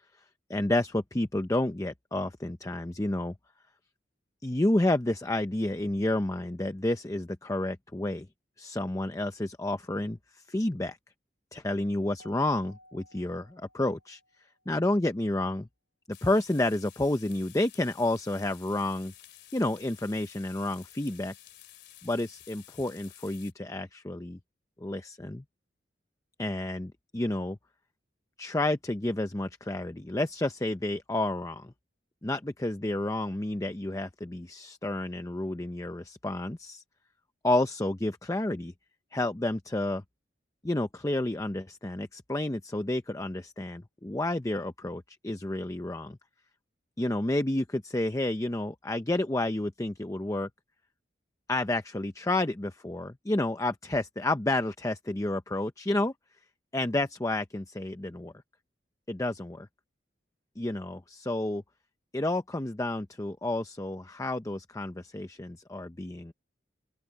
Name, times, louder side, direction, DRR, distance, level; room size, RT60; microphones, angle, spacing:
voice 1, 0.5-3.4 4.4-8.3 8.6-11.0 11.5-14.2 14.7-15.7 16.1-19.1 19.5-21.3 22.0-24.4 24.8-25.4 26.4-27.6 28.4-31.7 32.2-36.8 37.4-38.7 39.1-40.0 40.6-46.2 47.0-50.5 51.5-56.1 56.7-58.3 59.1-59.7 60.6-61.6 62.1-66.3, left 1 dB, 20° left, 0.7 m, -30 dB
Mallet percussion, 12.2-14.6, left 1 dB, 45° right, 1.3 m, -57 dB
sound 1, 16.1-23.5, left 13 dB, 65° left, 3.3 m, -53 dB
open air
head